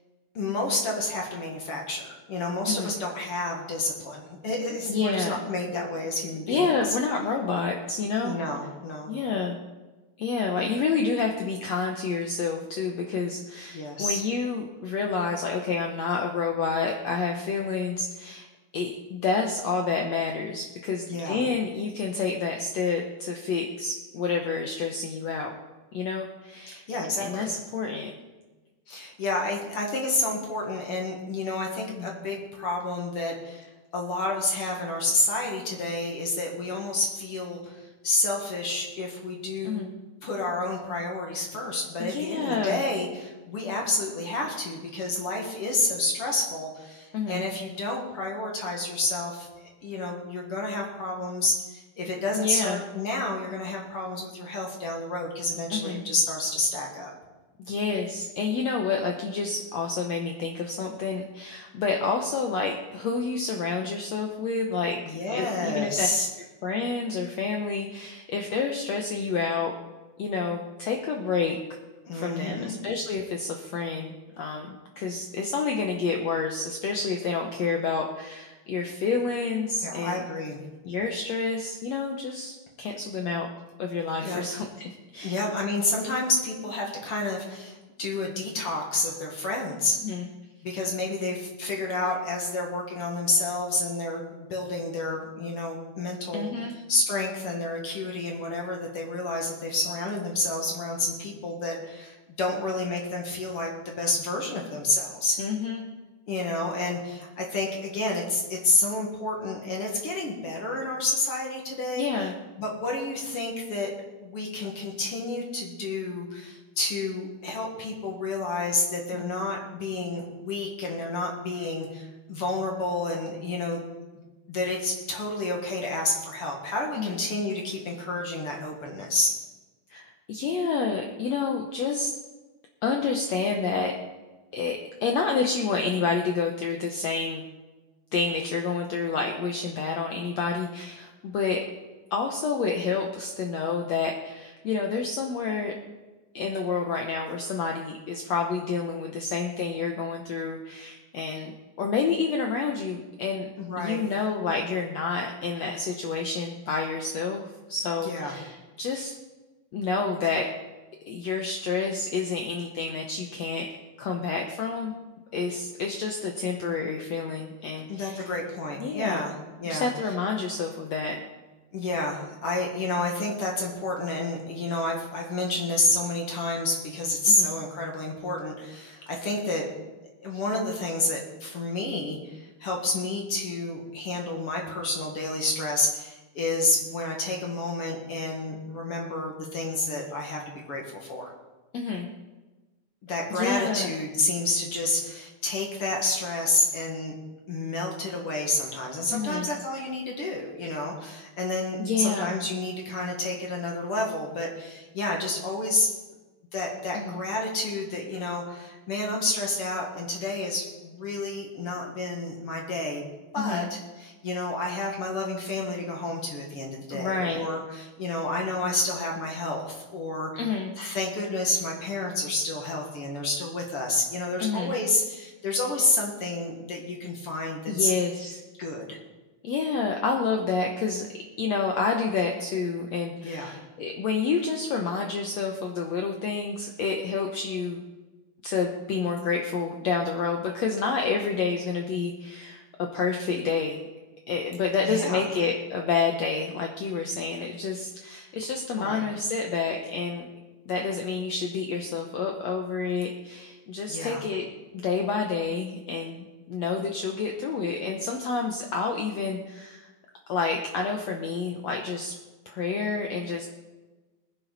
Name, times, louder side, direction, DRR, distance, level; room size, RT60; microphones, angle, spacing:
voice 1, 0.3-6.9 8.2-9.1 13.7-14.2 21.1-21.4 26.7-27.5 28.9-39.8 40.2-57.1 65.1-66.3 72.1-72.8 79.8-80.6 84.2-84.4 85.2-90.0 90.6-105.4 106.3-112.3 112.6-113.9 114.2-123.8 124.5-129.4 153.6-154.0 158.0-158.3 167.9-169.9 171.7-179.7 180.2-191.3 193.0-197.1 197.5-205.9 206.5-213.0 213.3-220.4 220.7-227.9 228.6-229.0 233.2-233.5 244.8-245.2 248.8-249.0 253.9-254.2, left 2 dB, 45° left, 0 dB, 2.2 m, -29 dB
voice 2, 2.7-3.0 4.9-5.4 6.5-8.3 9.1-9.6 10.2-18.5 18.7-25.5 25.9-26.8 27.2-28.1 31.9-32.1 39.6-39.9 42.0-42.8 47.1-47.4 52.3-52.8 55.7-56.0 57.6-65.0 65.3-66.1 66.6-69.8 70.2-71.6 72.1-80.2 80.8-83.5 83.8-85.4 90.0-90.3 96.3-96.7 105.4-105.8 112.0-112.3 119.1-119.3 127.0-127.2 129.9-132.1 132.8-133.9 134.5-137.4 138.1-141.6 142.1-145.7 146.3-153.5 153.8-159.1 159.7-160.5 161.1-163.7 164.0-164.9 165.3-168.2 168.8-169.2 169.6-171.2 177.3-177.5 191.7-192.1 193.3-193.9 199.1-199.5 201.8-202.3 206.9-207.2 213.4-213.7 216.9-217.4 220.4-220.7 224.4-224.7 227.7-228.4 229.4-231.1 231.4-237.8 238.4-243.9 244.3-250.3 250.7-254.5 254.8-259.9 260.3-262.1 262.5-263.5, left 5 dB, 85° left, 2 dB, 1.5 m, -29 dB
19.5 x 10.0 x 4.1 m, 1.2 s
omnidirectional pair, 4.4 m